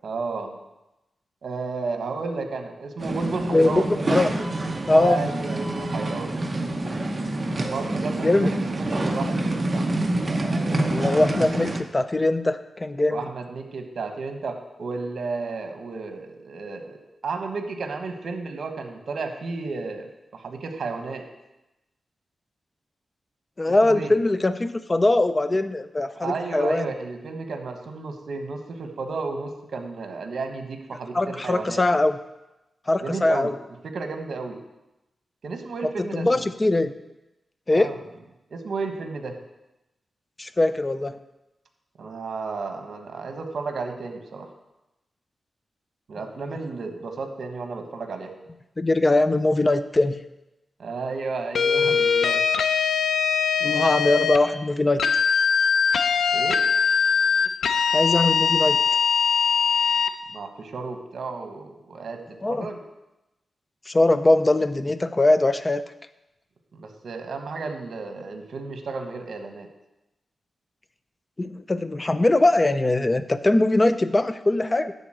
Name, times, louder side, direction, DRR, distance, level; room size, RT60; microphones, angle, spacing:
voice 1, 0.0-0.6 1.4-3.9 4.9-6.3 7.7-9.9 13.1-21.3 23.8-24.1 26.2-31.8 33.0-33.5 33.8-34.6 35.4-36.4 37.7-37.9 38.5-39.3 42.0-44.5 46.1-48.3 50.8-52.4 56.3-56.6 60.3-62.2 62.5-62.8 66.7-69.7, right 4 dB, 70° right, 5 dB, 1.2 m, -32 dB
sound 1, 3.0-11.8, right 2 dB, 30° right, 0.9 m, -27 dB
voice 2, 3.5-4.4 4.9-5.3 8.2-8.5 10.8-13.3 23.6-26.9 31.1-32.2 32.9-33.6 35.8-36.9 37.7-37.9 40.4-41.2 46.4-46.5 48.8-50.2 53.6-55.0 57.9-58.8 62.4-62.7 63.9-65.8 71.4-74.9, left 2 dB, 25° left, 11 dB, 0.5 m, -21 dB
sound 2, 51.6-54.4 55.0-60.1, left 6 dB, 90° left, 0.5 m, -21 dB
11.0 x 4.0 x 7.6 m, 0.96 s
wide cardioid pair, 115°, 0 cm